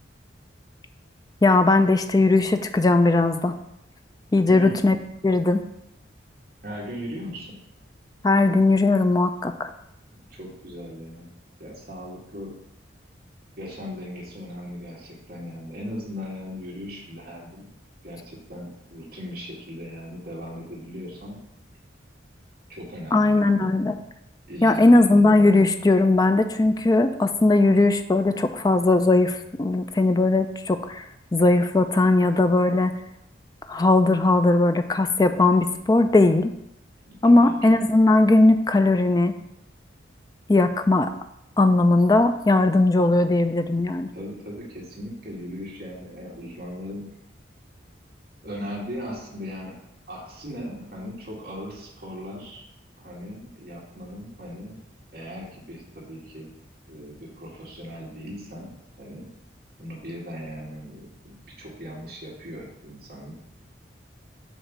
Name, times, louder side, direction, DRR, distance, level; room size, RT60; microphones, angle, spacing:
voice 1, 1.4-3.5 4.3-5.0 5.2-5.6 8.2-9.7 23.1-24.0 24.6-31.0 31.3-32.9 33.7-36.5 37.2-39.3 40.5-41.1 41.6-44.1, left 2 dB, 20° left, 8 dB, 0.3 m, -19 dB
voice 2, 4.5-4.8 6.6-7.6 10.3-11.3 11.6-12.6 13.6-17.7 18.0-21.4 22.7-23.6 24.5-25.2 37.1-37.5 44.1-47.1 48.4-49.8 50.1-52.6 53.0-54.8 55.1-56.5 56.9-58.7 59.0-59.3 59.8-63.3, equal, 55° right, -5 dB, 1.8 m, -38 dB
8.0 x 2.7 x 6.0 m, 0.83 s
head